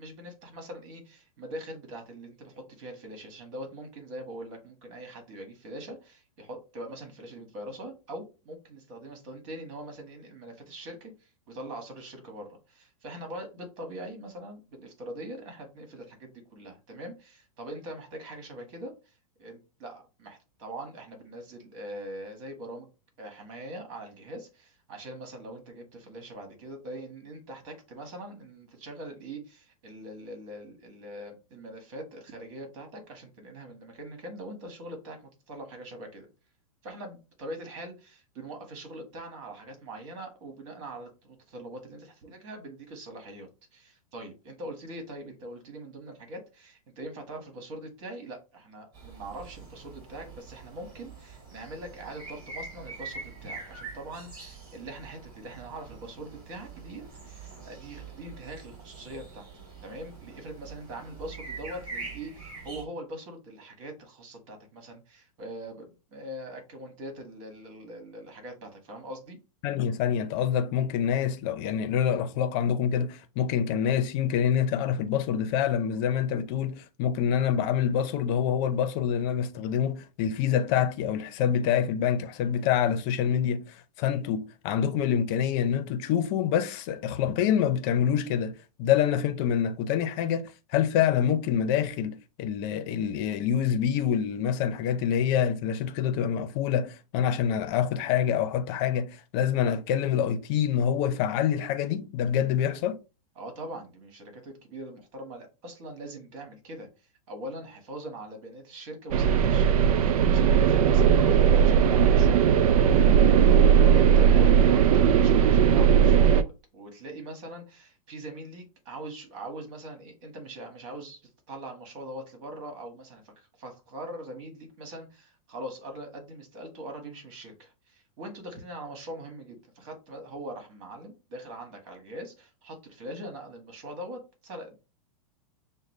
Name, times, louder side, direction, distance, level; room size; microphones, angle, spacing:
voice 1, 0.0-22.9 23.2-35.2 35.5-36.3 36.8-59.5 59.8-69.4 103.4-121.2 121.5-134.8, right 1 dB, 55° right, 1.9 m, -42 dB
sound 1, 48.9-62.8, right 4 dB, 20° right, 2.7 m, -44 dB
voice 2, 69.6-88.5 88.8-103.0, left 8 dB, 40° left, 0.7 m, -26 dB
sound 2, 109.1-116.4, right 8 dB, 70° right, 0.5 m, -18 dB
6.4 x 2.2 x 3.2 m
hypercardioid pair, 135°, 19 cm